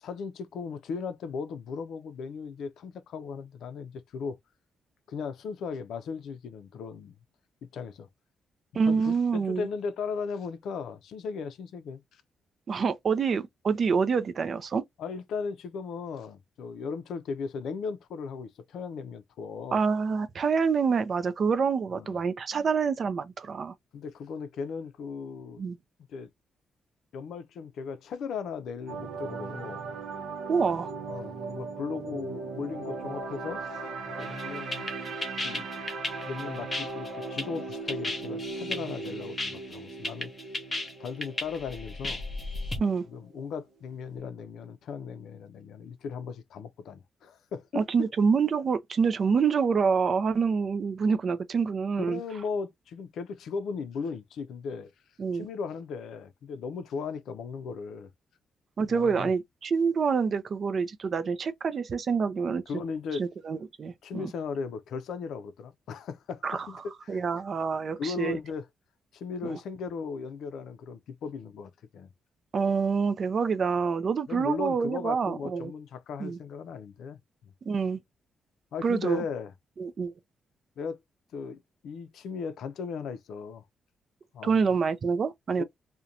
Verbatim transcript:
사진 찍고 뭐 주인한테 뭐도 물어보고 메뉴 이제 탐색하고 하는데 나는 이제 주로 그냥 순수하게 맛을 즐기는 그런 입장에서 한 몇 주 음, 됐는데 따라다녀 보니까 신세계야, 신세계. 어디, 어디, 어디, 어디 다녔어? 아, 일단은 지금은 저 여름철 대비해서 냉면 투어를 하고 있어. 평양냉면 투어. 아, 평양냉면, 맞아. 그런 거가 또 어. 많이 타- 찾아다니는 사람 많더라. 근데 그거는 걔는 그 음. 이제 연말쯤 걔가 책을 하나 낼 목적으로 우와, 어, 그거 블로그 올린 거 종합해서 냉면 맛집 이렇게 지도 비슷하게 이렇게 책을 하나 내려고 생각하고 있어. 나는 단순히 따라다니면서 응. 지금 온갖 냉면이란 냉면은 평양냉면이란 냉면은 일주일에 한 번씩 다 먹고 다녀. 어, 진짜 전문적으로, 진짜 전문적으로 하는 분이구나, 그 친구는. 그뭐 지금 걔도 직업은 물론 있지. 근데 응. 취미로 하는데 근데 너무 좋아하니까 먹는 거를 아, 대박이다. 아, 아니, 취미로 하는데 그거를 이제 또 나중에 책까지 쓸 생각이면 진짜, 그거는 이제 진짜 대단한 거지. 취미 응. 생활의 뭐 결산이라고 그러더라. 야, 그거는 역시. 이제 취미를 어, 생계로 연결하는 그런 비법이 있는 것 같아. 걔. 어, 대박이다. 너도 난 물론 블로그 그거 해봐. 갖고 뭐 어, 전문 작가 할 응, 생각은 아닌데. 응. 아 그러죠. 근데 응, 응. 내가 저 이 취미의 단점이 하나 있어. 돈을 아, 너무 많이 쓰는 거? 아니면,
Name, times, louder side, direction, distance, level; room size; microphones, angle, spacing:
voice 1, 0.0-4.4 5.1-7.1 7.7-8.1 8.9-12.2 15.0-19.8 21.9-22.2 23.9-25.6 26.1-26.3 27.1-29.8 31.1-33.9 34.2-34.9 35.4-35.7 36.3-40.3 41.0-42.2 43.1-47.8 52.1-54.9 55.3-58.1 58.9-59.3 62.7-63.2 64.0-67.2 68.0-68.7 69.1-72.1 74.3-77.2 78.7-79.5 80.8-81.0 81.3-83.6 84.3-84.6 85.6-85.7, left 5 dB, 75° left, 0.4 m, -37 dB
voice 2, 8.7-9.7 12.7-14.8 19.7-23.7 25.6-25.8 30.5-30.9 42.8-43.1 47.7-52.2 55.2-55.5 58.8-62.6 63.2-64.3 66.4-66.7 67.1-68.4 69.4-69.6 72.5-75.7 76.2-76.4 77.7-78.0 78.8-79.2 79.8-80.1 84.4-85.6, right 5 dB, 40° right, 0.4 m, -27 dB
sound 1, 28.9-43.0 43.3-43.6, right 3 dB, 75° right, 0.7 m, -38 dB
sound 2, 34.2-42.8, left 2 dB, 20° left, 0.6 m, -35 dB
2.5 x 2.1 x 2.7 m
wide cardioid pair, 160°, 0 cm